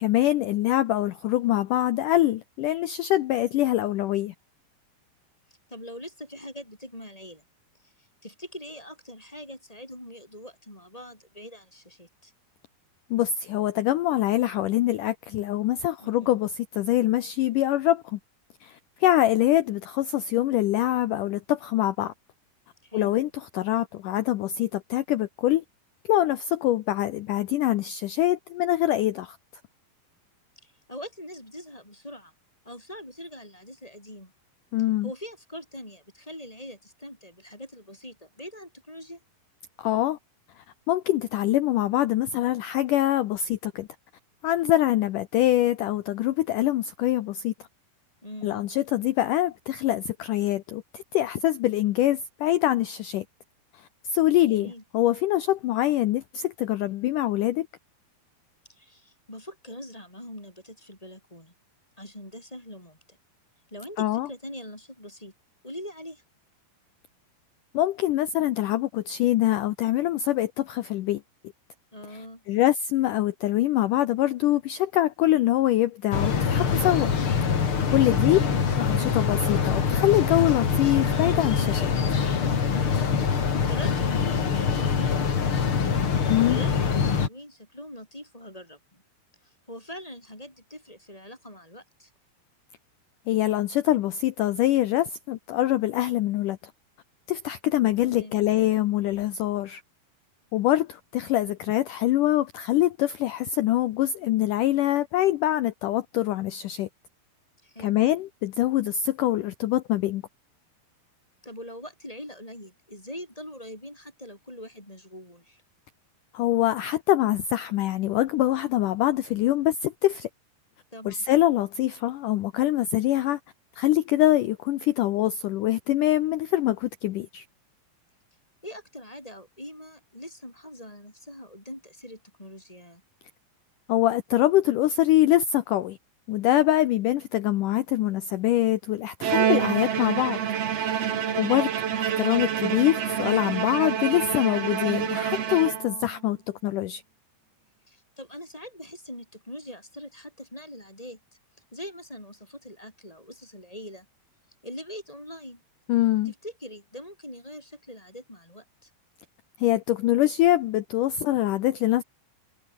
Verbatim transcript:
كمان اللعب أو الخروج مع بعض قل لأن الشاشات بقت ليها الأولوية. طب لو لسه في حاجات بتجمع العيلة، تفتكري ايه اكتر حاجة تساعدهم يقضوا وقت مع بعض بعيد عن الشاشات؟ بصي، هو تجمع العيلة حوالين الأكل أو مثلا خروجة بسيطة زي المشي بيقربهم. في عائلات بتخصص يوم للعب أو للطبخ مع بعض. حلو. ولو انتوا اخترعتوا عادة بسيطة بتعجب الكل، تلاقوا نفسكم بع- بعيدين عن الشاشات من غير أي ضغط. اوقات الناس بتزهق بسرعة او صعب ترجع للعادات القديمة. مم. هو في افكار تانية بتخلي العيلة تستمتع بالحاجات البسيطة بعيد عن التكنولوجيا؟ اه، ممكن تتعلموا مع بعض مثلا حاجة بسيطة كده عن زرع النباتات أو تجربة آلة موسيقية بسيطة. امم. الأنشطة دي بقى بتخلق ذكريات وبتدي إحساس بالإنجاز بعيد عن الشاشات. بس قوليلي، جميل. هو في نشاط معين نفسك تجربيه مع ولادك؟ بفكر ازرع معاهم نباتات في البلكونة عشان ده سهل وممتع. لو عندك اه، فكرة تانية لنشاط بسيط قوليلي عليها. ممكن مثلا تلعبوا كوتشينة أو تعملوا مسابقة طبخ في البيت. اه. الرسم أو التلوين مع بعض برضو بيشجع الكل إن هو يبدع وتضحكوا سوا. كل دي أنشطة بسيطة وبتخلي الجو لطيف بعيد عن الشاشات. جربت مم. الرسم والتلوين شكلهم لطيف وهجربهم. هو فعلا الحاجات دي بتفرق في العلاقة مع الوقت؟ هي الأنشطة البسيطة زي الرسم بتقرب الأهل من ولادهم، تفتح كده مجال تمام. للكلام وللهزار، وبرضه بتخلق ذكريات حلوة وبتخلي الطفل يحس إن هو جزء من العيلة بعيد بقى عن التوتر وعن الشاشات. حلو. كمان بتزود الثقة والارتباط ما بينكم. طب ولو وقت العيلة قليل ازاي يفضلوا قريبين حتى لو كل واحد مشغول؟ هو حتى مع الزحمة يعني وجبة واحدة مع بعض في اليوم بس بتفرق. طبعا. ورسالة لطيفة أو مكالمة سريعة تخلي كده يكون في تواصل واهتمام من غير مجهود كبير. ايه اكتر عادة او قيمة لسه محافظة على نفسها قدام تأثير التكنولوجيا؟ هو الترابط الأسري لسه قوي، وده بقى بيبان في تجمعات المناسبات والاحتفال بالأعياد مع بعض. وبرضه احترام الكبير والسؤال عن بعض لسه موجودين حتى وسط الزحمة والتكنولوجيا. طب انا ساعات بحس ان التكنولوجيا اثرت حتى في نقل العادات، زي مثلا وصفات الاكل او قصص العيلة اللي بقت اونلاين. مم. تفتكري ده ممكن يغير شكل العادات مع الوقت؟ هي التكنولوجيا بتوصل العادات لناس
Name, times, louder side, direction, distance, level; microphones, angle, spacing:
voice 1, 0.0-4.3 13.1-18.2 18.6-22.1 22.9-25.6 26.1-29.4 34.7-35.1 39.8-40.2 40.9-43.9 44.4-47.5 48.4-53.3 53.8-57.7 64.0-64.3 67.7-71.2 72.1-72.2 72.5-77.1 77.9-78.4 78.7-81.9 86.3-86.6 93.3-96.6 97.3-99.8 100.5-106.9 107.8-110.2 116.3-120.3 121.1-123.4 123.8-127.5 133.9-136.0 136.3-140.4 140.8-141.1 141.4-141.7 142.0-147.0 155.9-156.3 159.6-162.0, left 14 dB, 75° left, 1.9 m, -24 dB
voice 2, 5.7-7.4 7.8-12.3 16.0-16.3 22.8-23.1 30.6-32.3 32.7-34.3 35.0-39.2 48.2-48.7 54.4-54.8 58.7-61.5 62.0-63.2 63.7-65.3 65.6-66.2 71.9-72.4 83.6-85.6 86.5-89.0 89.7-92.1 98.0-98.4 107.6-107.9 111.4-115.6 120.9-121.3 128.6-133.0 141.0-141.4 147.9-151.2 151.7-154.1 154.6-155.6 156.3-158.9, equal, 10° left, 5.2 m, -42 dB
sound 1, 76.1-87.3, left 6 dB, 35° left, 2.7 m, -24 dB
Bowed string instrument, 139.2-146.2, right 8 dB, 50° right, 2.3 m, -27 dB
omnidirectional pair, 4.7 m